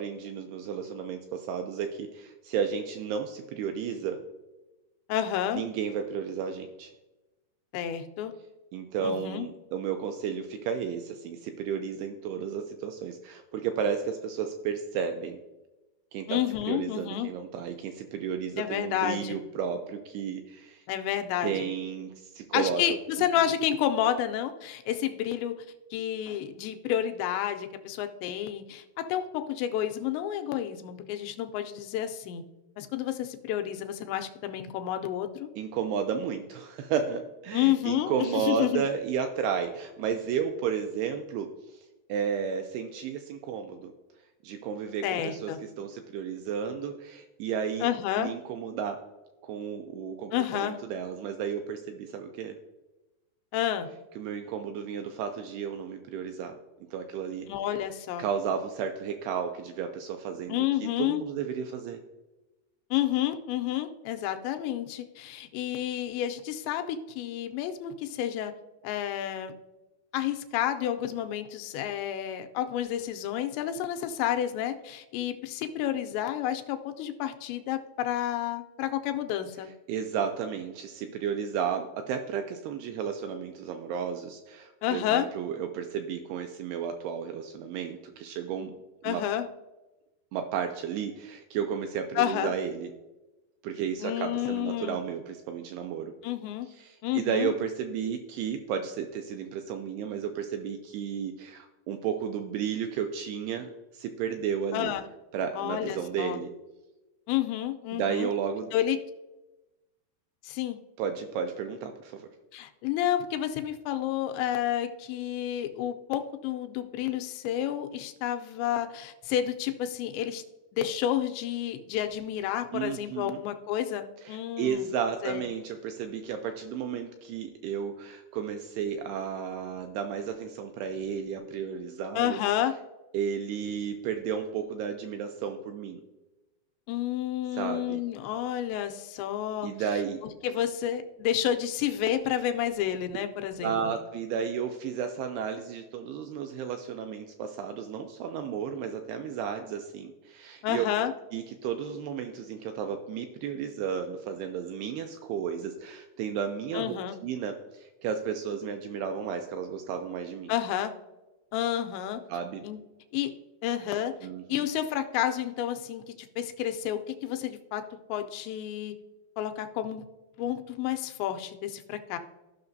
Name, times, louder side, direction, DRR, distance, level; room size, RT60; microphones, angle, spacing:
voice 1, 0.0-4.2 5.5-6.9 8.7-15.4 16.1-16.4 16.7-20.8 21.4-22.8 35.6-43.9 44.4-47.9 48.2-49.0 49.4-52.6 54.2-56.6 56.9-57.5 58.2-62.0 79.9-88.7 89.0-89.2 90.3-92.9 93.6-96.1 96.7-103.7 103.9-105.0 105.3-106.5 107.9-108.7 111.0-112.3 122.7-123.4 124.3-132.4 133.1-136.0 137.5-138.0 139.6-140.2 143.6-150.9 151.3-157.0 157.2-160.5 162.3-162.6 164.2-164.7, right 7 dB, 85° right, 6 dB, 2.3 m, -33 dB
voice 2, 5.1-5.6 7.7-8.3 9.0-9.5 16.3-17.3 18.6-19.4 20.9-21.7 22.5-25.7 25.9-32.4 32.8-35.5 37.5-38.9 45.0-45.6 47.8-48.3 50.3-50.8 53.5-53.9 57.5-58.3 60.5-61.2 62.9-68.5 68.8-69.5 70.1-79.7 84.8-85.3 89.0-89.5 92.2-92.5 94.0-95.0 96.2-96.7 97.0-97.5 104.7-105.0 105.6-106.4 107.3-108.3 108.7-109.0 110.4-110.8 112.5-120.4 120.7-124.9 125.2-125.5 132.1-132.8 136.9-139.7 140.4-143.9 150.6-151.1 156.7-157.2 160.5-160.9 161.5-162.2 162.6-162.8 163.1-163.3 163.6-164.2 164.5-168.9 169.4-170.0 170.4-172.2, left 11 dB, 85° left, 7 dB, 2.7 m, -30 dB
15.0 x 5.7 x 2.6 m, 1.1 s
omnidirectional pair, 5.0 m